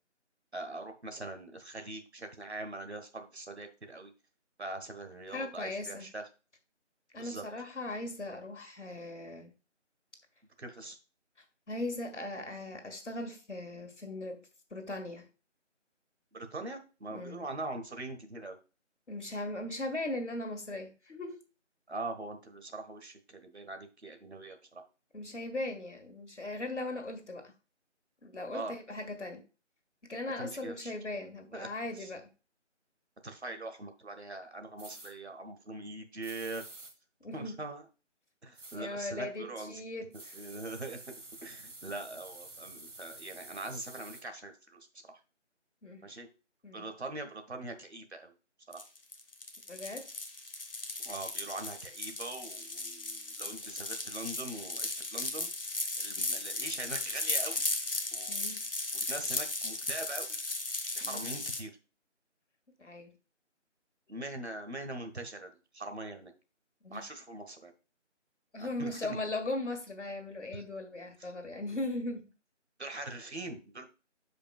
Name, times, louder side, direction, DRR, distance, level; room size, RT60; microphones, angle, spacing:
voice 1, 0.5-4.1 4.6-6.3 7.2-7.4 10.6-11.0 16.3-18.6 21.9-24.8 28.5-28.7 30.4-30.9 31.5-31.7 31.9-32.1 33.2-36.7 37.3-37.8 38.4-39.8 40.3-41.1 41.4-44.9 46.0-46.3 46.7-48.3 48.7-48.8 51.0-55.5 56.0-57.7 58.1-58.5 59.1-60.4 60.9-61.7 64.1-66.3 66.9-67.7 68.6-69.2 70.5-70.6 71.2-71.3 71.7-71.8 72.8-73.9, right 2 dB, 60° right, 6 dB, 1.5 m, -42 dB
voice 2, 5.3-6.1 7.1-9.5 11.7-14.4 14.7-15.3 17.1-17.5 19.1-21.4 25.1-27.5 28.2-29.4 30.1-32.3 37.2-37.6 38.7-40.3 45.8-46.1 46.6-46.9 49.7-50.1 58.3-58.6 61.0-61.3 62.8-63.1 66.8-67.0 68.5-72.2, left 2 dB, 70° left, 6 dB, 1.9 m, -38 dB
sound 1, 34.8-35.1 36.2-36.9 38.5-38.8 40.1-44.2, right 2 dB, 80° right, 1.7 m, -49 dB
sound 2, 48.7-61.6, left 2 dB, 50° left, 1.0 m, -36 dB
10.5 x 5.1 x 2.4 m, 0.33 s
figure-of-eight pair, 170°, 37 cm